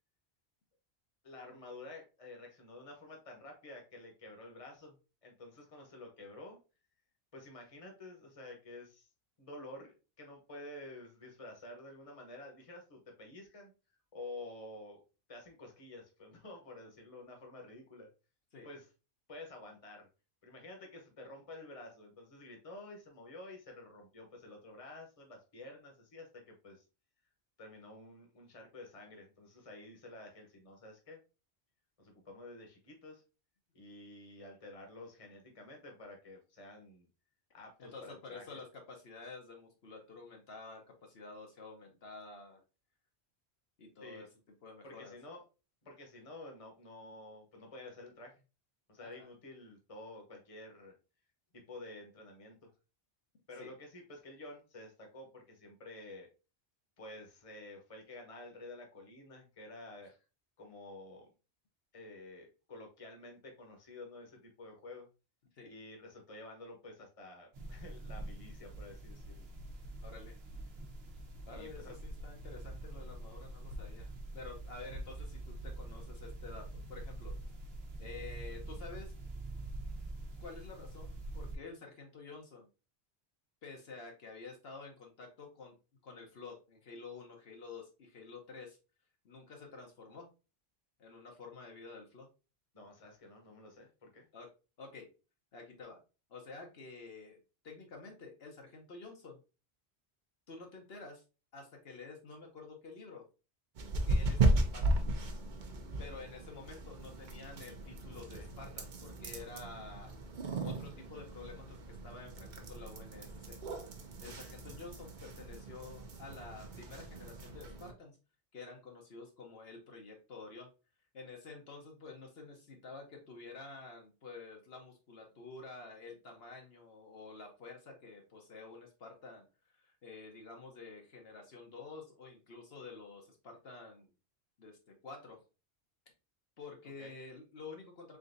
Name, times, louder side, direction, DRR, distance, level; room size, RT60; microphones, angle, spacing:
voice 1, 1.2-6.6 7.3-9.1 9.4-13.7 14.1-15.0 15.3-18.1 18.6-18.9 19.3-20.1 20.4-26.8 27.6-31.2 32.0-33.2 33.7-37.1 37.5-38.6 44.0-44.3 44.8-45.4 45.8-48.4 48.9-50.9 51.5-52.6 53.5-56.3 57.0-60.1 60.6-61.3 61.9-65.1 65.6-69.5 71.5-72.0 92.7-94.3 108.3-108.5 137.0-137.1, left 2 dB, 35° left, 2 dB, 1.0 m, -50 dB
voice 2, 37.8-42.6 43.8-44.3 44.6-45.2 49.0-49.3 53.6-53.7 65.5-65.7 70.0-70.4 71.5-77.3 78.0-79.1 80.4-82.7 83.6-85.8 86.0-88.8 89.2-90.3 91.0-92.3 94.3-94.5 94.8-95.1 95.5-96.0 96.3-97.4 97.6-99.4 100.5-101.2 101.5-103.2 104.0-105.0 106.0-110.1 110.6-113.6 114.2-118.2 118.5-120.7 121.1-134.1 134.6-135.4 136.6-138.2, left 4 dB, 70° left, 1 dB, 1.2 m, -50 dB
sound 1, 67.5-81.6, right 2 dB, 70° right, 1.1 m, -45 dB
sound 2, 103.8-117.9, right 2 dB, 50° right, 0.8 m, -36 dB
3.7 x 3.7 x 2.6 m, 0.31 s
omnidirectional pair, 1.1 m